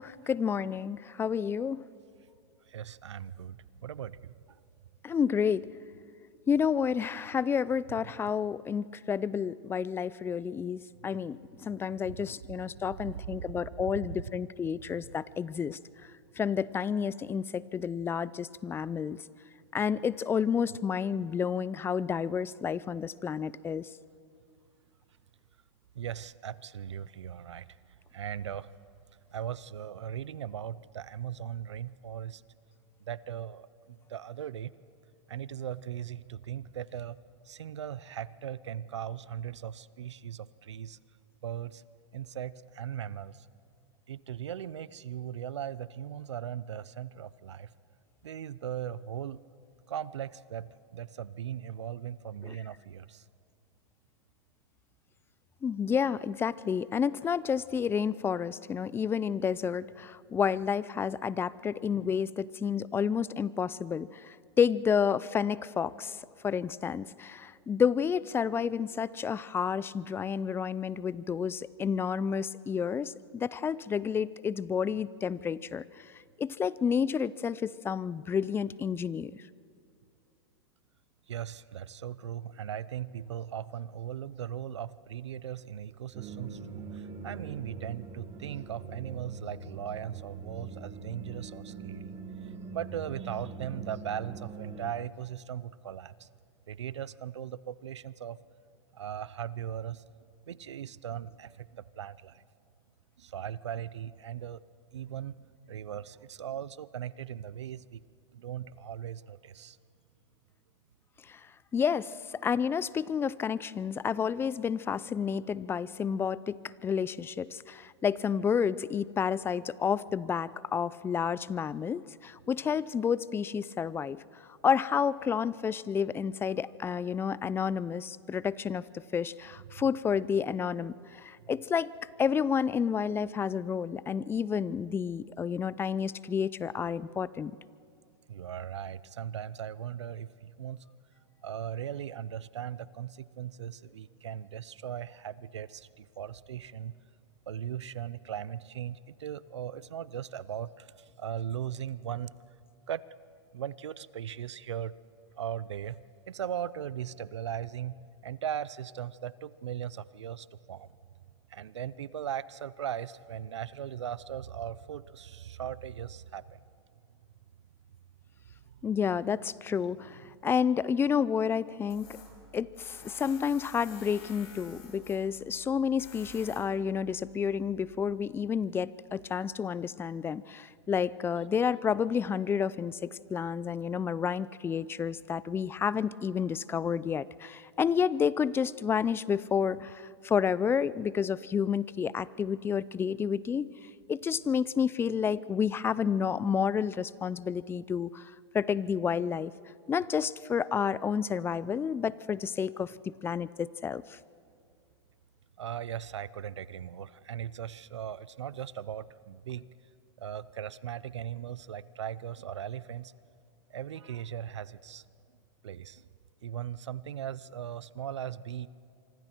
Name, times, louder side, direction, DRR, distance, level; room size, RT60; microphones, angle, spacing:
voice 1, 0.0-1.9 5.0-5.7 6.5-15.8 16.4-19.2 19.7-23.9 52.4-52.6 55.6-76.1 76.4-79.3 111.3-111.4 111.7-124.2 124.6-131.9 132.2-137.5 168.8-172.1 172.5-193.7 194.1-199.5 199.9-204.2, left 7 dB, 15° left, 20 dB, 0.4 m, -30 dB
voice 2, 2.7-4.6 12.3-12.4 13.0-13.1 13.5-13.6 25.9-27.7 28.1-28.7 29.3-32.4 33.1-34.7 35.3-37.2 37.5-41.0 41.4-41.8 42.1-43.5 44.1-47.7 48.2-49.4 49.9-53.2 81.3-92.2 92.7-96.3 96.7-98.4 98.9-100.0 100.5-102.4 103.2-104.6 104.9-105.4 105.7-108.0 108.3-109.8 138.3-140.8 141.4-147.0 147.5-150.9 151.2-152.3 152.9-153.0 153.5-154.9 155.4-157.9 158.2-160.9 161.5-166.6 168.7-168.9 170.2-170.4 189.8-189.9 205.6-209.7 210.2-213.1 213.7-215.0 215.6-216.0 216.4-218.7, right 10 dB, 90° right, 19 dB, 0.6 m, -38 dB
sound 1, 86.1-94.9, right 4 dB, 30° right, 1.6 m, -43 dB
Tools, 171.9-178.0, left 3 dB, 60° left, 5.6 m, -51 dB
25.5 x 25.0 x 4.5 m, 2.3 s
hypercardioid pair, 120°, 14 cm